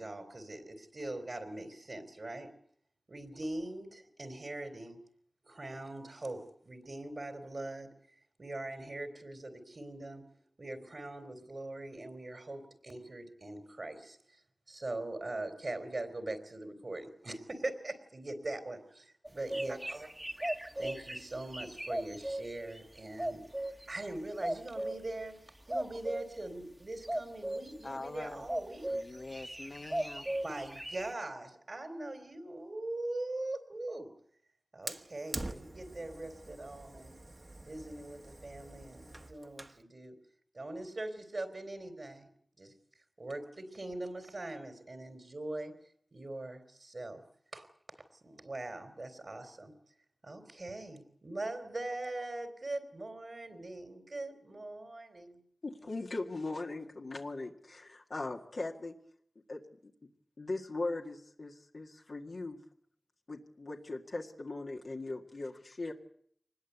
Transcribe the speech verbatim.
y'all, because it, it still got to make sense, right? Redeemed, inheriting, crowned hope. Redeemed by the blood. We are inheritors of the kingdom. We are crowned with glory, and we are hoped anchored in Christ. So, uh, Kat, we got to go back to the recording to get that one. But yes, thank you so much for your share. And I didn't realize you're going to be there. You're going to be there till this coming week. You're going to be there all week. Yes, ma'am. My gosh. I know you. Ooh. Okay. So you get there rested on and visiting with the family and doing what you do. Don't insert yourself in anything. Just work the kingdom assignments and enjoy yourself. Wow, that's awesome. Okay. Mother, good morning. Good morning. Good morning. Good morning. Uh, Kathy, uh, this word is, is, is for you with what your testimony and your, your share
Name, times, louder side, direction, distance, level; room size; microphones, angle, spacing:
voice 1, 0.0-2.5 3.1-5.0 5.4-7.9 8.4-10.3 10.6-14.2 14.7-20.1 20.8-23.4 23.9-25.4 25.7-28.9 30.4-34.1 34.7-37.2 37.6-40.2 40.5-42.3 42.6-42.7 43.2-45.7 46.1-47.2 47.5-47.7 48.2-49.7 50.2-55.4, right 2 dB, 70° right, 3.5 m, -41 dB
sound 1, 19.2-22.4 23.2-23.8 24.4-25.0 25.7-26.2 27.0-27.7 28.5-29.0 29.3-31.1, right 1 dB, 20° right, 1.2 m, -36 dB
voice 2, 27.8-28.4 28.9-30.3, left 2 dB, 65° left, 1.4 m, -44 dB
Fire, 34.9-39.8, right 2 dB, 50° right, 1.4 m, -45 dB
voice 3, 55.6-59.0 59.5-59.9 60.4-62.6 63.3-65.9, left 2 dB, 85° left, 1.9 m, -39 dB
24.0 x 20.0 x 8.1 m
wide cardioid pair, 50°, 0 cm